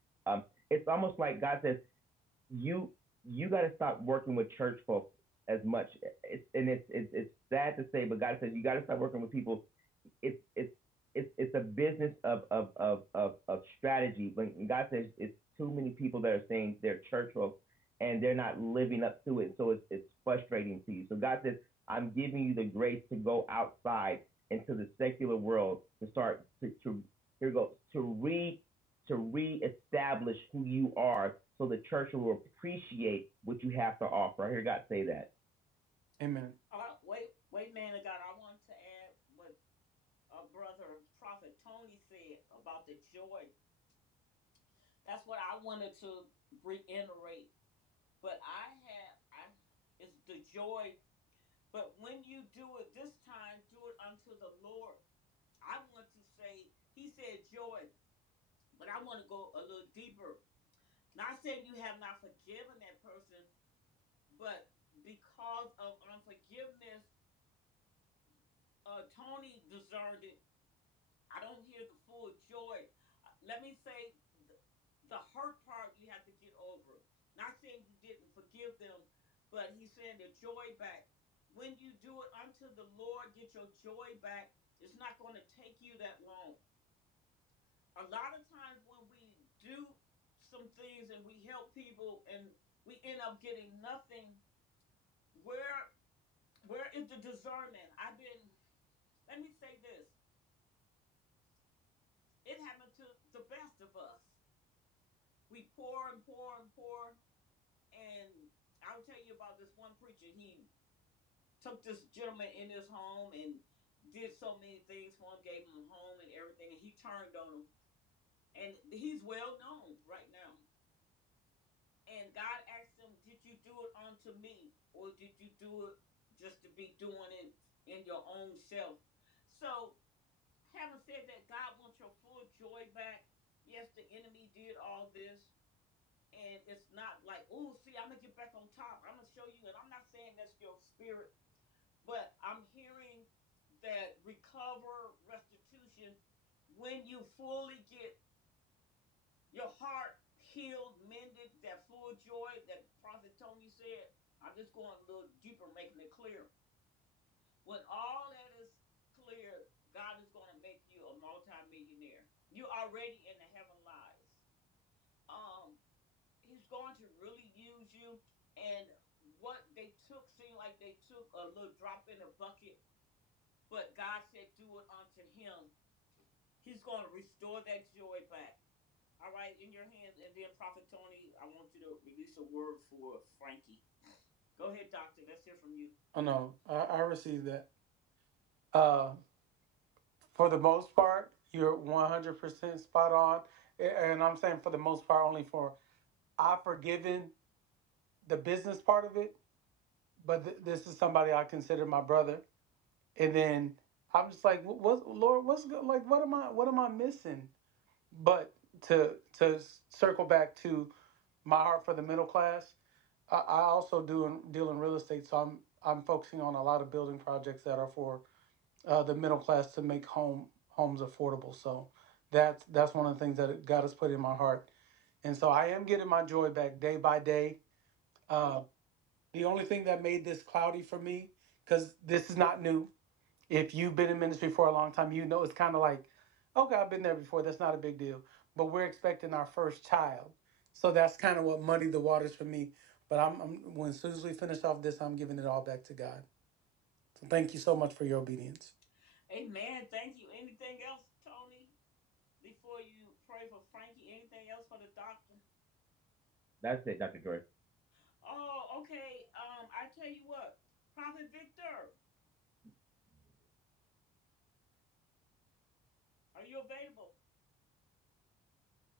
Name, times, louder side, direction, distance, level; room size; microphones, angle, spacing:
voice 1, 0.7-1.8 2.5-2.9 3.2-5.0 5.5-7.3 7.5-9.6 10.2-10.7 11.1-15.3 15.6-17.5 18.0-21.6 21.9-24.2 24.5-25.8 26.1-27.1 27.4-28.6 29.1-31.3 31.6-35.2 256.6-257.4, right 3 dB, 15° right, 0.6 m, -35 dB
voice 2, 36.2-36.5 186.1-187.6 188.7-189.2 190.4-191.3 191.5-193.4 193.8-195.7 196.4-197.3 198.3-199.3 200.2-202.4 203.2-203.7 204.1-207.5 208.1-208.5 208.8-210.9 211.5-212.6 213.3-218.2 218.8-220.5 220.7-221.8 222.3-224.6 225.2-227.5 228.3-228.6 229.3-231.3 231.7-232.9 233.5-236.0 236.6-238.2 238.6-240.3 240.8-242.7 243.1-246.2 247.2-248.7, right 10 dB, 80° right, 0.5 m, -32 dB
voice 3, 36.7-39.5 40.3-43.5 44.8-47.5 48.2-49.6 50.0-51.0 51.7-55.0 55.6-56.7 57.0-57.9 58.7-60.4 61.1-63.5 64.4-64.6 64.9-67.0 68.8-70.3 71.3-74.4 75.0-77.0 77.4-79.0 79.5-81.0 81.5-84.5 84.8-86.6 88.0-89.9 90.4-92.5 92.9-94.4 95.3-95.9 96.6-98.6 99.3-100.0 102.4-104.2 105.5-107.2 107.9-108.5 108.8-110.7 111.6-113.6 114.0-117.6 118.5-120.6 122.1-125.9 126.4-127.5 127.9-129.0 129.3-129.9 130.6-133.2 133.6-135.5 136.3-141.3 142.0-143.3 143.8-145.4 145.7-146.2 146.7-148.1 149.5-154.1 154.4-156.5 157.7-158.7 159.1-159.6 159.9-162.2 162.5-164.2 165.3-165.8 166.4-168.2 168.6-172.7 173.7-175.7 176.6-178.5 179.2-184.2 184.6-185.9 228.3-228.6 248.9-251.7 252.4-255.4 257.9-260.5 261.0-261.9 266.3-267.1, left 5 dB, 75° left, 0.9 m, -49 dB
2.6 x 2.4 x 2.5 m
cardioid pair, 110°, 17 cm